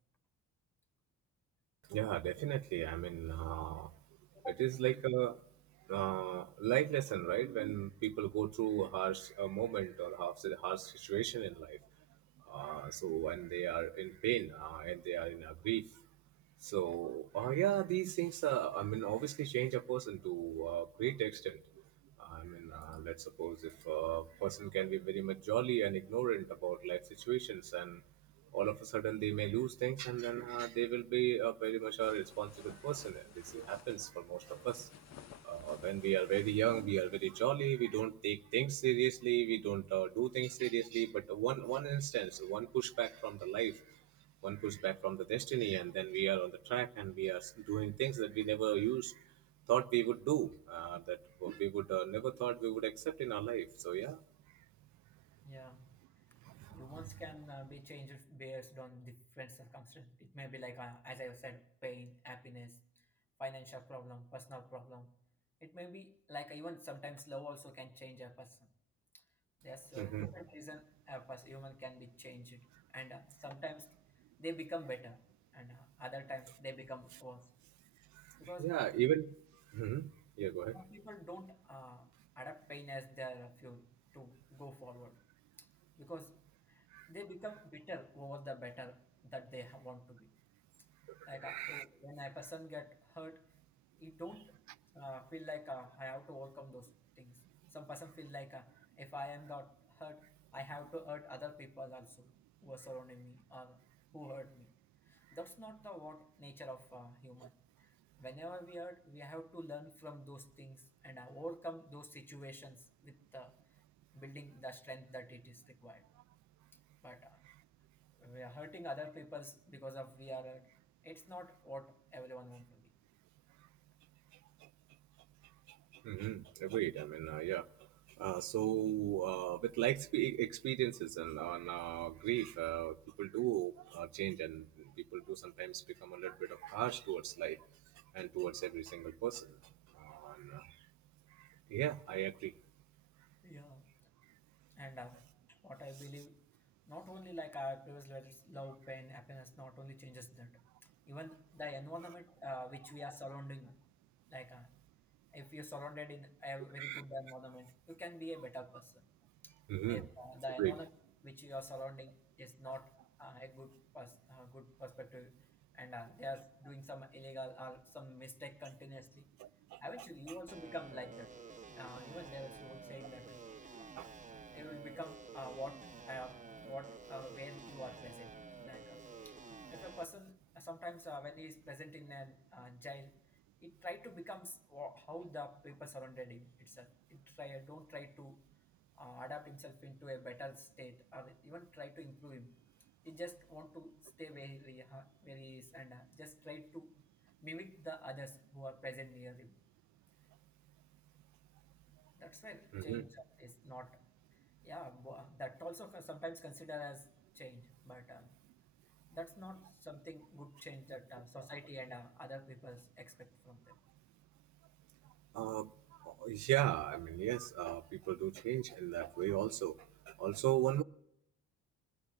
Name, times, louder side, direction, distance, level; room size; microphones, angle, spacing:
voice 1, 1.9-3.9 4.6-5.4 5.9-11.8 12.5-15.8 16.6-21.6 22.2-27.0 27.3-28.0 28.5-34.9 35.4-43.8 44.4-49.1 49.7-54.2 56.9-57.0 70.0-70.3 78.6-79.3 79.7-80.1 80.4-80.8 86.9-87.1 91.4-91.8 126.0-127.6 128.2-134.7 135.1-137.6 138.1-139.5 140.0-140.7 141.7-142.5 156.8-157.0 159.7-160.0 160.6-160.7 169.4-169.8 174.0-174.1 202.7-203.0 215.3-215.7 216.0-219.7 220.2-220.8, right 15 dB, 70° right, 0.5 m, -36 dB
sound 1, 31.8-37.7, left 10 dB, 60° left, 0.8 m, -57 dB
voice 2, 55.4-55.9 56.7-62.8 63.4-65.1 65.6-68.7 69.1-69.2 69.6-72.7 72.9-73.9 74.4-75.2 75.5-77.5 78.4-78.7 80.7-82.1 82.4-83.9 84.1-85.2 85.6-85.7 86.0-86.4 86.7-90.3 91.3-93.4 94.0-94.6 94.9-97.4 97.7-100.2 100.5-102.3 102.6-103.8 104.1-104.7 105.1-107.5 107.8-113.5 114.1-116.0 117.0-117.4 118.2-120.7 121.0-122.9 143.4-143.8 144.8-146.4 146.9-153.8 154.3-154.7 155.3-159.1 159.4-159.5 159.9-160.9 161.2-162.9 163.2-165.3 165.7-169.3 169.8-171.4 171.8-173.7 174.5-178.3 178.7-179.0 179.2-179.4 179.7-183.2 183.6-188.4 189.0-192.6 193.0-196.9 197.4-199.6 202.1-204.0 204.6-207.1 207.3-208.3 209.1-213.8, equal, 5° left, 1.2 m, -48 dB
sound 2, 170.5-180.0, right 5 dB, 25° right, 1.1 m, -52 dB
26.5 x 20.5 x 2.6 m
cardioid pair, 90°, 30 cm